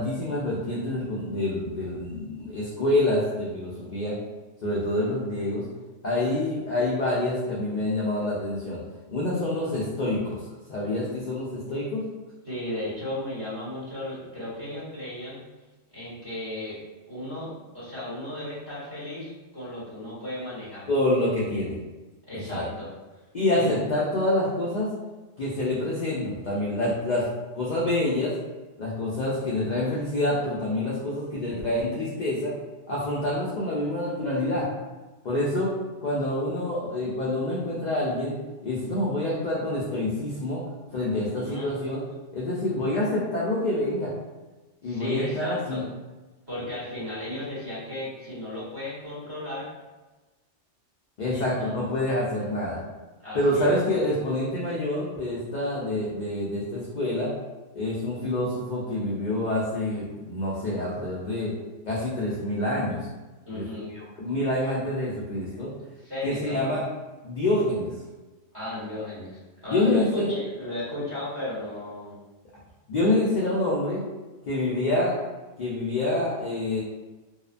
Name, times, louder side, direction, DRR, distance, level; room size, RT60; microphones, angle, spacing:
voice 1, 0.0-4.1 4.6-5.6 6.0-8.8 9.1-10.4 10.7-12.0 20.9-21.8 22.3-22.6 23.3-24.9 25.4-27.2 27.5-28.3 28.8-32.5 32.9-34.7 35.2-35.7 36.0-38.3 38.6-40.6 40.9-42.0 42.3-44.1 44.8-45.8 51.2-52.8 53.3-57.3 57.7-61.5 61.9-63.0 63.5-63.6 64.2-65.7 66.2-66.8 67.2-67.9 69.7-70.3 72.9-74.0 74.5-75.1 75.6-76.8, left 1 dB, 60° left, -6 dB, 0.4 m, -27 dB
voice 2, 12.4-15.4 15.9-16.8 17.1-20.9 22.3-22.9 23.5-23.7 41.3-41.7 44.8-45.8 46.5-49.7 51.3-51.8 53.2-53.7 63.4-63.9 66.0-66.8 68.5-72.1, left 1 dB, 20° right, -9 dB, 0.9 m, -35 dB
2.7 x 2.0 x 2.4 m, 1.2 s
omnidirectional pair, 1.3 m